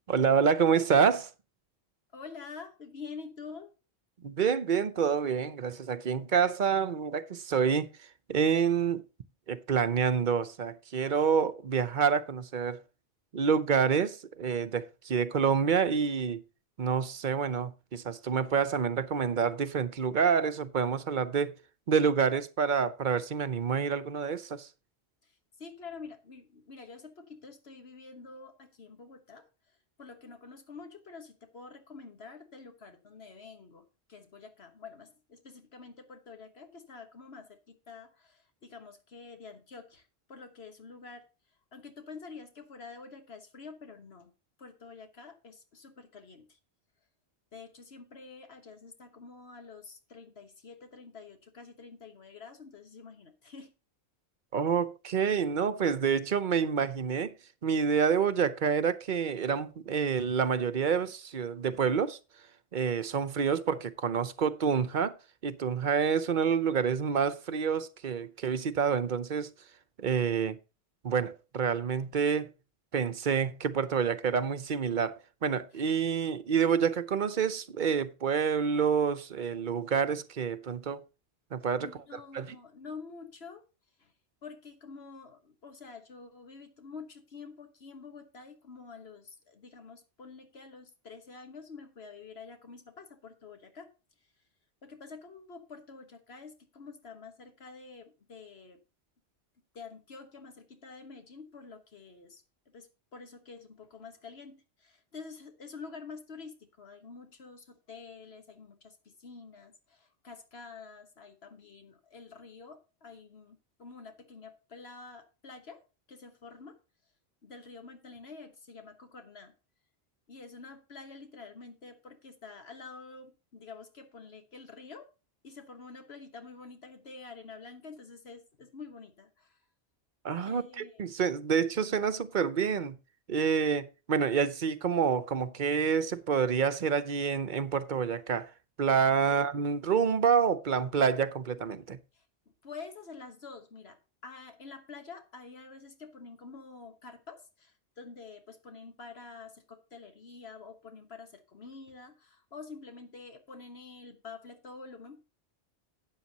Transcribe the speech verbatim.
Hola, hola, ¿cómo estás? Hola, bien, ¿y tú? Bien, bien, todo bien, gracias. Aquí en casa, mira que estoy en, eh, planeando, o sea, quiero viajar a conocer lugares eh, de aquí de Colombia y no sé, bueno, quizás tú me puedas también recomendar diferentes lugares o podemos hablar de, de lugares para, para ver si me animo a ir a alguno de estos. Sí, claro, mira, mi- mira, yo hace poquito estoy viviendo aquí en Bogotá, por lo que no conozco mucho, pero sí te puedo recomendar del lugar donde vengo, que es Boyacá. Bueno, más específicamente Puerto Boyacá, que está como más cerquita, digamos que de Antioquia, por lo que es un lugar, aunque tú pensarías que fuera de Boyacá es frío, pero no. Puerto Boyacá es súper caliente. De hecho, siempre allá se está como a los treinta y siete, treinta y ocho, casi treinta y nueve grados, entonces imagínate. Ok, no, pues de hecho me imaginé, mi idea de Boyacá era que eran eh, la mayoría de, ciud- de pueblos eh, son fríos porque conozco Tunja y Tunja es uno de los lugares más fríos que, que he visitado, entonces, eh, bueno, realmente pensé que Puerto Boyacá era muy similar. Bueno, y, y de Boyacá conoces eh, pueblos, eh, lugares que de pronto me puedas recomendar por allí. No, no mucho, porque como, o sea, yo viví t- mucho tiempo aquí en Bogotá y como a los, digamos, ponle que a los trece años me fui a vivir allá con mis papás a Puerto Boyacá. Lo que pasa con Bo- Puerto Boyacá es que como está más cerca de, de, de Antioquia, más cerquita de Medellín, por lo que es, es por eso que es un poco más caliente. Entonces es un lugar más turístico, hay muchos hoteles, hay muchas piscinas, cascadas, hay también el río, hay como una pequeña pla playa que se forma del río Magdalena y se llama Cocorná. Y es una playa literalmente porque está al lado, digamos que ponle que el río y se forma una playita muy bonita de arena blanca, entonces es, es muy bonita. Ah, ok. Eh, Sue- De hecho, suena súper bien. Eh, bueno, y así como, como qué se podría hacer allí en, en Puerto Boyacá. bueno, ¿Plan rumba o plan playa completamente? puedes hacer las dos, mira, ah, en la playa hay a veces que ponen como carpas donde pues ponen para hacer coctelería o ponen para hacer comida o simplemente ponen el bafle a todo volumen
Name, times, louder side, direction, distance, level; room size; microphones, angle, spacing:
voice 1, 0.1-1.3 4.2-7.9 8.3-9.0 9.5-12.8 13.3-16.4 16.8-21.6 21.9-24.7 54.5-57.3 57.6-62.2 62.7-65.1 65.4-69.5 70.0-70.6 71.0-72.5 72.9-81.0 81.5-81.9 82.3-82.6 130.2-133.0 133.3-138.5 138.8-142.0, right 6 dB, 55° right, 0.8 m, -28 dB
voice 2, 2.1-3.7 25.2-41.3 41.7-44.3 44.6-46.6 47.5-53.7 75.7-75.8 81.8-83.6 84.0-84.1 84.4-93.9 94.8-98.8 99.7-102.4 102.7-115.8 116.1-116.8 117.4-119.5 120.3-125.1 125.4-129.6 130.4-131.0 139.2-139.4 142.1-142.3 142.6-155.2, left 4 dB, 75° left, 1.5 m, -48 dB
12.5 x 8.9 x 2.9 m
omnidirectional pair, 1.1 m